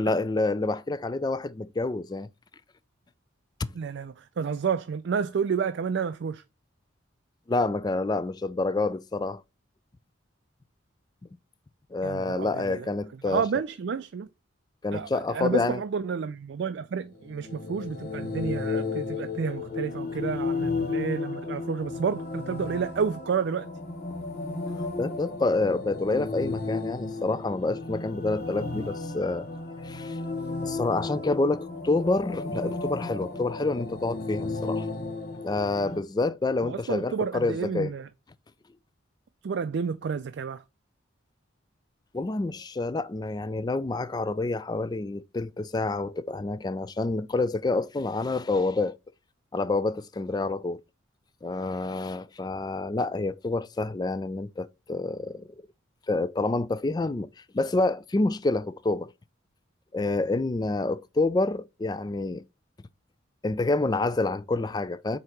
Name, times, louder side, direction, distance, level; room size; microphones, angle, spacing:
voice 1, 0.0-2.3 3.6-3.7 7.5-9.4 11.9-13.4 14.8-15.8 25.0-29.5 29.8-30.2 30.6-34.9 35.4-37.9 42.1-49.0 49.5-50.8 51.4-55.5 56.1-57.3 57.5-59.1 59.9-62.4 63.4-65.2, left 2 dB, 20° left, 0.3 m, -28 dB
voice 2, 3.7-6.4 12.0-12.9 13.3-14.3 14.9-23.7 36.6-38.1 39.4-40.6, right 6 dB, 60° right, 0.3 m, -30 dB
sound 1, 17.2-36.0, left 3 dB, 50° left, 0.9 m, -34 dB
7.8 x 2.9 x 4.5 m
head